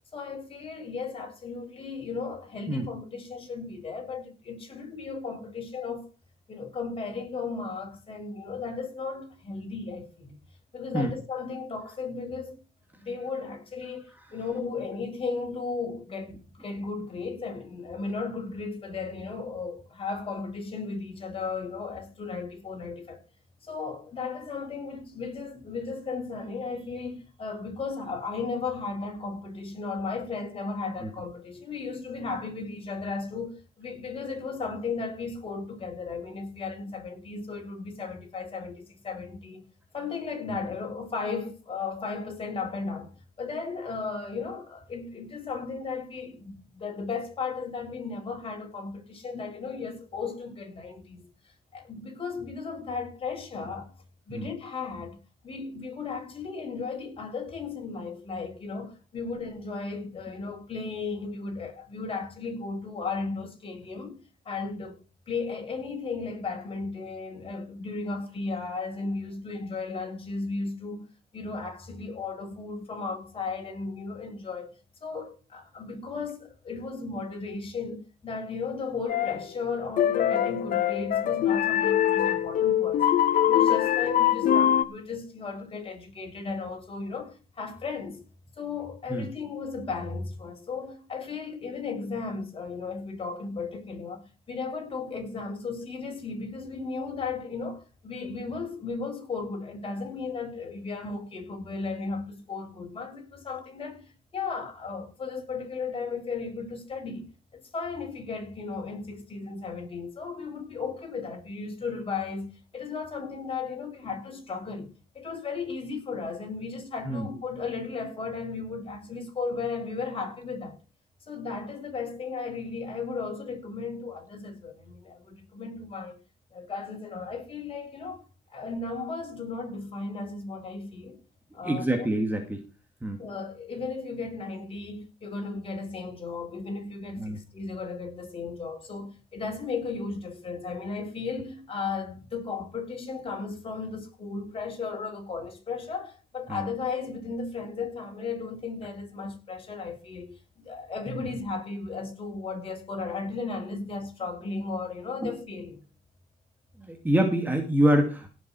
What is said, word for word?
So I feel yes, absolutely. You know, healthy Hmm. competition should be there, but it, it shouldn't be a competition of you know comparing your marks, and you know that is not healthy. I feel because that is Hmm. something toxic, because they would actually you know do anything to get get good grades. I mean, I mean not good grades, but then you know uh, have competition with each other. You know, as to ninety four, ninety five. So that is something which which is which is concerning. I feel uh, because I, I never had that competition, or my friends never had that Hmm. competition. We used to be happy with each other as to we, because it was something that we scored together. I mean, if we are in seventies, so it would be seventy five, seventy six, seventy, something like that. You know, five uh, five percent up and down. But then uh, you know, it, it is something that we. The, the best part is that we never had a competition that you know you're supposed to get nineties, because because of that pressure we Hmm. did had, we we could actually enjoy the other things in life, like you know we would enjoy uh, you know playing. We would uh, we would actually go to our indoor stadium and uh, play a- anything like badminton uh, during our free hours, and we used to enjoy lunches. We used to you know actually order food from outside and you know enjoy. So uh, because it was moderation, that you know the whole pressure of you know getting good grades was not something which was important to us. It was just like we just have we were just here to get educated and also you know have friends. So Hmm. everything was a balance to us. So I feel even exams, uh, you know if we talk in particular, we never took exams so seriously, because we knew that you know we, we will we will score good. It doesn't mean that uh, we are more capable and you have to score good marks. It was something that yeah, uh, for this particular time, if you're able to study, it's fine if you get you know in sixties and seventies. So we would be okay with that. We used to revise. It is not something that you know we had to struggle. It was very easy for us, and we just had to Hmm. put a little effort, and we would actually score well, and we were happy with that. So that is the best thing. I really I would also recommend to others as well. I mean, I would recommend to my uh, cousins and all. I feel like you know uh, numbers do not define us, is what I feel. Uh, Exactly. Exactly. Hmm. uh, even if you get ninety, you're going to get the same job. Even if you get Hmm. sixties, you're going to get the same job. So it doesn't make a huge difference. I mean, I feel uh, the competition comes from the school pressure or the college pressure, but Hmm. otherwise within the friends and family, I don't think there is much pressure. I feel Uh, everybody is happy as to what they score, until and unless they are struggling or you know they're failing. Yep, I- you are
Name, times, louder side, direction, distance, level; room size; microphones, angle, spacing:
voice 1, 0.1-6.1 6.5-10.4 10.7-12.6 13.0-23.2 23.6-39.6 39.9-53.9 54.3-55.2 55.4-64.2 64.5-71.1 71.3-74.7 75.0-83.1 83.4-88.2 88.6-107.3 107.5-120.8 121.3-126.2 126.5-128.2 128.5-131.2 131.5-132.1 133.2-155.8, left 4 dB, 35° left, 7.2 m, -35 dB
sound 1, 79.1-79.5 80.0-84.8, left 10 dB, 55° left, 1.3 m, -23 dB
voice 2, 131.6-132.6 133.0-133.2 137.2-137.4 146.5-146.6 151.1-151.3 155.2-155.3 156.8-158.3, right 1 dB, 10° right, 2.3 m, -26 dB
17.5 x 7.4 x 4.8 m
cardioid pair, 110°, 17 cm